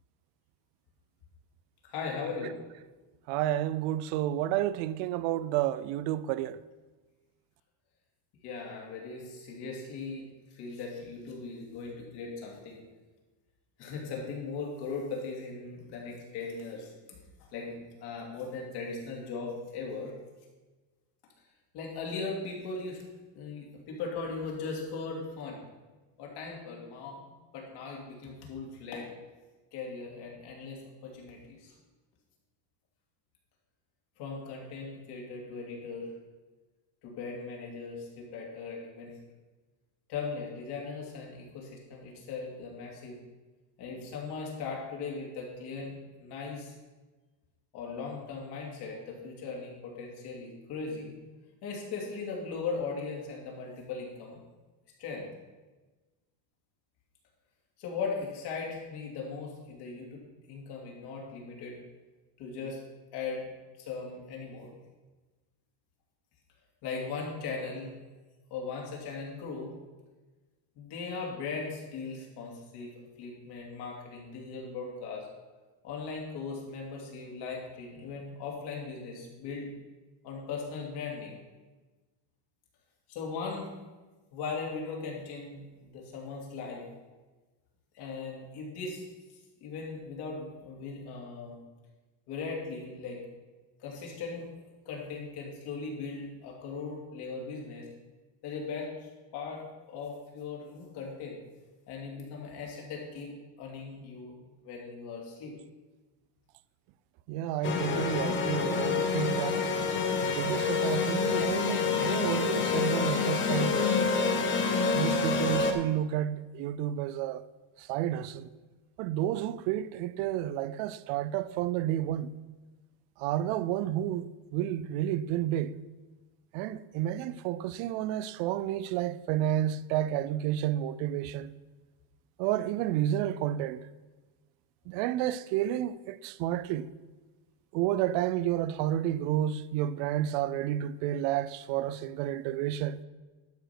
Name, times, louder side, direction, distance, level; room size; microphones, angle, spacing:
voice 1, 1.8-2.6 8.4-12.9 13.8-17.2 17.5-20.1 21.7-23.0 23.3-25.6 26.2-29.1 29.7-31.7 34.2-36.1 37.0-39.1 40.1-43.2 43.8-46.8 47.7-51.2 51.6-54.5 55.0-55.3 57.8-60.2 60.5-61.8 62.4-62.8 63.1-63.4 63.8-64.7 66.8-67.9 68.5-69.7 70.8-75.3 75.8-79.7 80.2-81.4 83.1-83.7 84.3-86.9 87.9-89.0 89.6-91.6 92.3-93.2 93.8-94.5 94.9-97.9 98.4-99.6 99.9-101.4 101.9-103.3 103.6-104.4 104.6-105.5, left 4 dB, 55° left, 2.6 m, -38 dB
voice 2, 3.3-6.6 107.3-109.6 110.2-114.1 114.9-117.4 117.8-118.5 119.0-122.3 123.2-125.8 126.5-131.5 132.4-133.8 134.9-136.9 137.7-143.0, right 12 dB, 70° right, 0.6 m, -31 dB
sound 1, 107.6-115.7, left 5 dB, 25° left, 0.7 m, -27 dB
11.5 x 5.1 x 5.9 m
cardioid pair, 180°, 47 cm